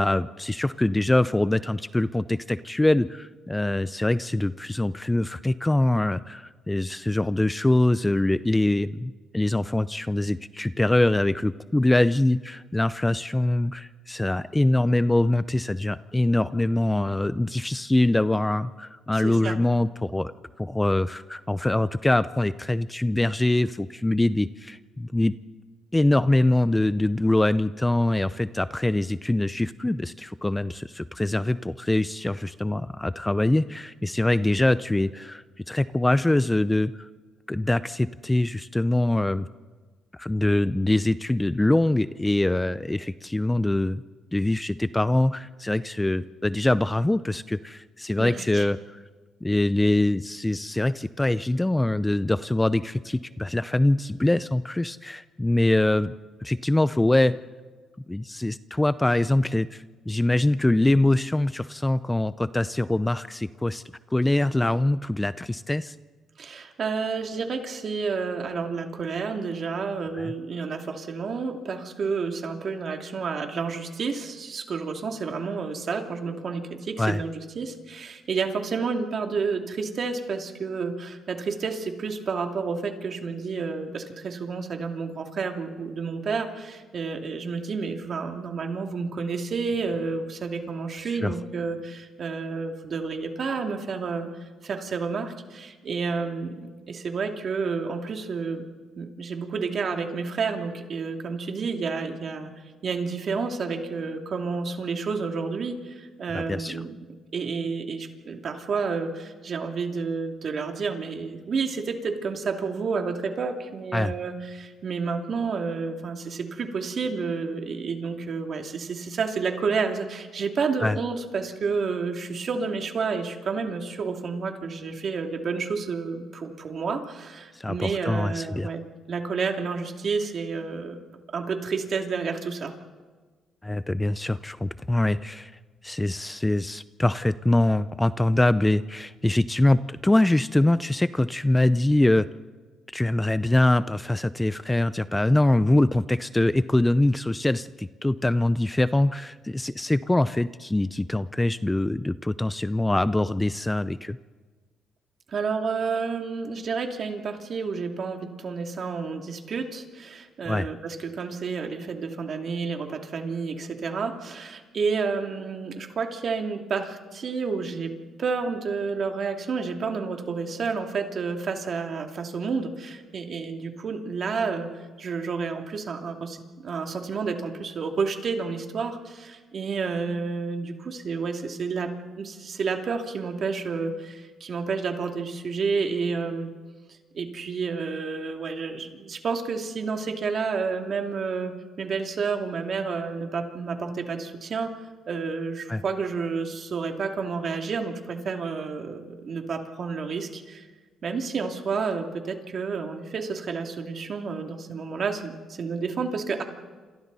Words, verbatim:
Ah, c'est sûr que déjà, il faut remettre un petit peu le contexte actuel. Heu, c'est vrai que c'est de plus en plus fréquent, heu et ce genre de choses, heu, les les les enfants qui font des études supérieures et avec le coût de la vie, l'inflation, ça a énormément augmenté. Ça devient énormément, heu, difficile d'avoir un un C'est ça. logement pour, heu pour, heu, enfin, en tout cas, après on est très vite submergé. Il faut cumuler des des énormément de de boulot à mi-temps et en fait, après les études ne suivent plus parce qu'il faut quand même se se préserver pour réussir justement à à travailler et c'est vrai que déjà tu es tu es très courageuse, de d'accepter justement, heu, de des études longues et heu, effectivement de de vivre chez tes parents. C'est vrai que ce bah, déjà bravo parce que c'est vrai Merci. que les les c'est c'est vrai que c'est pas évident, hein, de de recevoir des critiques, bah, de la famille qui blesse en plus. Mais heu, effectivement, faut ouais, oui, c'est toi par exemple, les j'imagine que l'émotion que tu ressens quand quand tu as ces remarques, c'est quoi? C'est de la colère, de la honte ou de la tristesse? Heu, je dirais que c'est, heu, alors de la colère déjà, Ouais, heu, il y en a forcément parce que, heu, c'est un peu une réaction à de l'injustice. Ce que je ressens, c'est vraiment, heu, ça quand je me prends les critiques, c'est de ouais, l'injustice et il y a forcément une part de tristesse parce que, heu, la tristesse, c'est plus par rapport au fait que je me dis, heu parce que très souvent ça vient de mon grand frère ou ou de mon père, heu et je me dis: «Mais enfin, normalement vous me connaissez, heu, vous savez comment je suis donc sûr. heu heu, vous devriez pas me faire, heu, faire ces remarques» et hem et c'est vrai que, heu, en plus, heu, mmh, j'ai beaucoup d'écart avec mes frères donc heu, comme tu dis, il y a il y a il y a une différence avec, heu, comment sont les choses aujourd'hui. Bah, bien sûr. Hem et et et j parfois, heu, j'ai envie de de leur dire: «Mais oui, c'était peut-être comme ça pour vous à votre époque, mais Ouais, heu, mais maintenant, heu, enfin, c'est c'est plus possible», heu et et donc heu, ouais, c'est c'est c'est ça, c'est de la colère. Z J'ai pas de ouais, honte parce que, heu, je suis sûre de mes choix et je suis quand même sûre au fond de moi que j'ai fait, heu, les bonnes choses, heu, pour pour moi. c'est Mais important, ouais, c'est heu, bien. ouais, la colère et l'injustice et heu, un peu de tristesse derrière tout ça. Ouais, bah, bien sûr, je comprends et c'est c'est s parfaitement entendable et effectivement, t toi, justement, tu sais, quand tu m'as dit, heu, que tu aimerais bien, pas face à tes frères, dire: «Bah, non, vous, le contexte, économique, social, c'était totalement différent». C'est c'est c'est quoi, en fait, qui qui t'empêche de de potentiellement aborder ça avec eux? Alors, hem, je dirais qu'il y a une partie où j'ai pas envie de tourner ça en dispute, Ouais, heu, parce que comme c'est, heu, les fêtes de fin d'année, les repas de famille et cetera et hem, je crois qu'il y a une partie où j'ai peur de leur réaction et j'ai peur de me retrouver seule en fait, heu, face à face au monde et et du coup là, heu, je j'aurais en plus un un ressent un sentiment d'être en plus, heu, rejetée dans l'histoire et heu, du coup c'est ouais, c'est c'est la c'est la peur qui m'empêche, heu, qui m'empêche d'aborder le sujet et hem et puis, heu, ouais, je je je pense que si dans ces cas-là, heu, même, heu, mes belles-sœurs ou ma mère, heu, ne pas m'apportaient pas de soutien, heu, je ouais. crois que je saurais pas comment réagir, donc je préfère, heu, ne pas prendre le risque. Même si en soi, heu, peut-être qu'en effet, ce serait la solution, heu, dans ces moments-là, c'est c'est de me défendre parce que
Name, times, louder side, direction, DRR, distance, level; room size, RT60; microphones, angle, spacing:
voice 1, 0.0-20.3 20.6-25.3 25.9-37.1 37.5-39.5 40.1-44.0 44.3-49.0 49.4-56.1 56.4-57.4 58.1-63.8 64.1-65.9 70.1-70.3 77.0-77.2 91.1-91.3 106.3-106.8 113.9-114.1 120.8-121.0 127.5-128.7 133.6-135.5 135.8-142.3 142.9-154.2 160.5-160.7 195.7-195.8, left 1 dB, 10° left, 14 dB, 0.6 m, -23 dB
voice 2, 19.1-19.5 48.2-48.7 66.4-98.6 99.0-102.5 102.8-107.0 107.3-131.0 131.3-132.7 155.3-167.9 168.2-174.7 175.0-181.9 182.2-186.5 187.1-194.7 195.1-200.7 201.0-206.4, right 5 dB, 50° right, 3 dB, 2.7 m, -30 dB
28.0 x 27.5 x 4.2 m, 1.4 s
cardioid pair, 90°, 0 cm